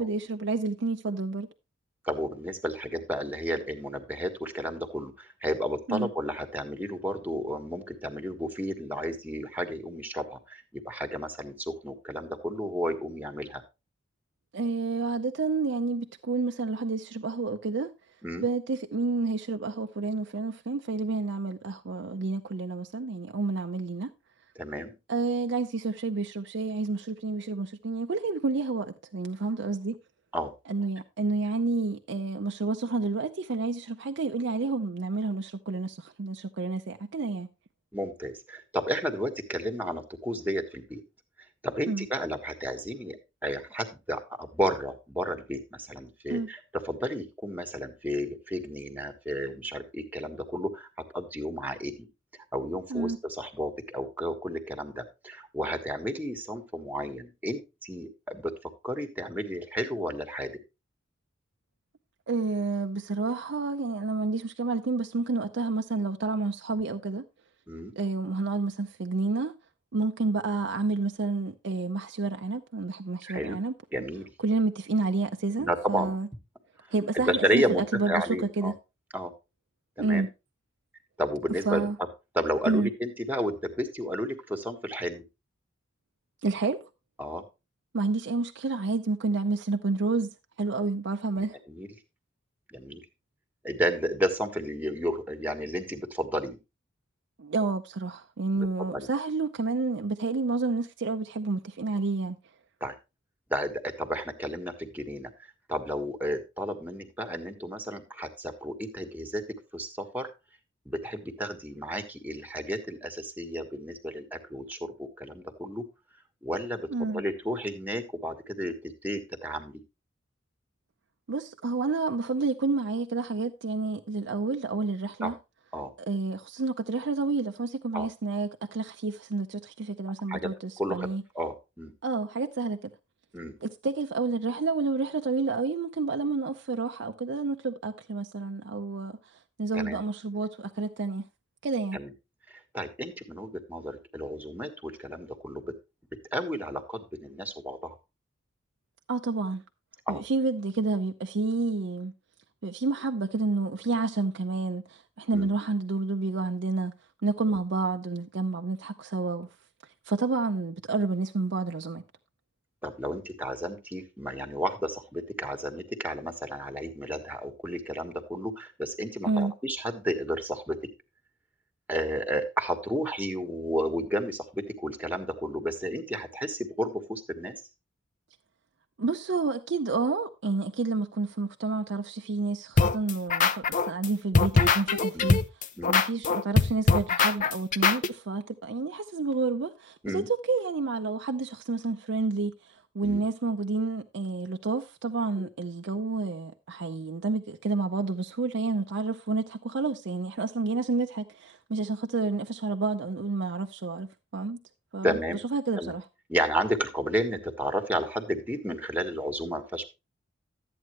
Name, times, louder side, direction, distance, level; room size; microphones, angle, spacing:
voice 1, 0.0-1.5 5.9-6.1 14.5-17.9 18.4-24.1 25.1-30.0 30.7-37.5 41.9-42.1 46.3-46.5 52.9-53.2 62.3-67.2 68.0-69.5 69.9-73.7 74.4-76.3 76.9-78.2 78.6-78.7 80.0-80.3 81.7-82.0 82.7-82.9 86.4-86.8 87.9-90.3 90.6-91.6 97.4-102.4 116.9-117.2 121.3-125.3 126.0-131.2 132.0-132.9 133.6-139.2 139.6-141.2 141.6-142.0 149.1-149.6 150.1-152.1 152.6-156.9 157.2-159.5 160.1-162.0 169.2-169.5 179.0-185.4 185.8-204.6 204.9-205.2 205.5-206.0, right 3 dB, 65° right, 0.6 m, -29 dB
voice 2, 2.0-13.6 18.2-18.5 24.5-24.9 30.3-30.5 37.9-41.0 41.6-43.2 43.4-50.9 51.1-52.1 52.5-58.5 58.8-60.5 67.7-67.9 73.2-73.6 73.9-74.3 75.6-76.1 77.1-78.7 79.1-79.3 80.0-80.3 81.2-81.9 82.3-85.2 87.2-87.4 91.4-91.9 92.7-93.0 93.6-96.6 98.9-99.1 102.8-102.9 103.5-105.3 105.7-109.4 109.7-110.3 110.8-115.8 116.4-116.9 117.1-119.8 125.2-125.3 125.7-125.9 127.9-128.1 130.3-130.5 130.8-131.1 131.3-131.9 133.3-133.5 139.7-140.0 141.9-142.1 142.7-145.7 146.3-148.0 150.1-150.2 155.3-155.5 162.8-170.8 171.9-177.5 185.1-185.3 185.8-186.0 190.0-190.3 193.0-193.2 195.4-195.5 205.0-205.4 205.8-205.9 206.3-209.8, equal, 10° right, 1.4 m, -32 dB
sound 1, 182.8-184.1 184.3-188.1, left 4 dB, 40° left, 0.6 m, -22 dB
12.5 x 8.7 x 3.1 m
head